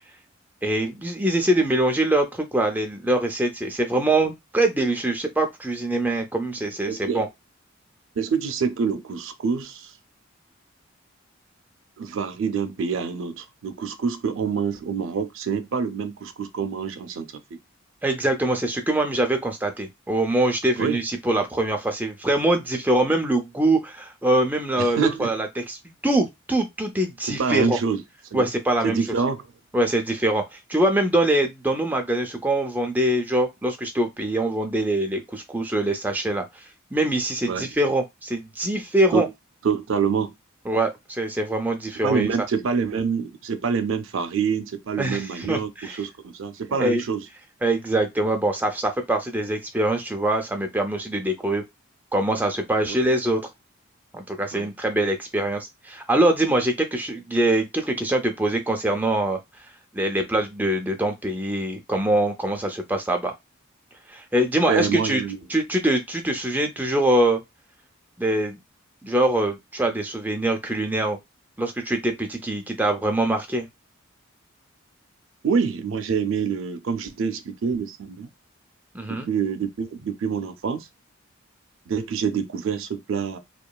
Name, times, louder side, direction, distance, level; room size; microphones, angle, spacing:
voice 1, 0.6-7.3 18.0-27.8 28.3-29.0 29.7-36.6 36.9-39.3 40.7-42.3 45.0-46.0 46.8-47.0 47.6-51.6 52.1-53.4 54.1-59.4 59.9-63.3 64.1-65.2 65.5-67.4 68.2-68.6 69.0-71.2 71.6-73.7 78.9-79.3, right 1 dB, 10° right, 0.4 m, -23 dB
voice 2, 6.9-7.2 8.2-9.9 12.0-17.3 20.8-21.0 24.8-25.3 27.3-28.0 28.3-28.5 28.8-29.5 37.5-37.7 39.1-39.3 39.6-40.3 42.0-47.2 53.0-53.1 54.5-54.7 64.6-65.4 75.4-78.3 79.1-80.9 81.9-83.4, right 6 dB, 65° right, 0.4 m, -26 dB
3.0 x 2.2 x 2.2 m
head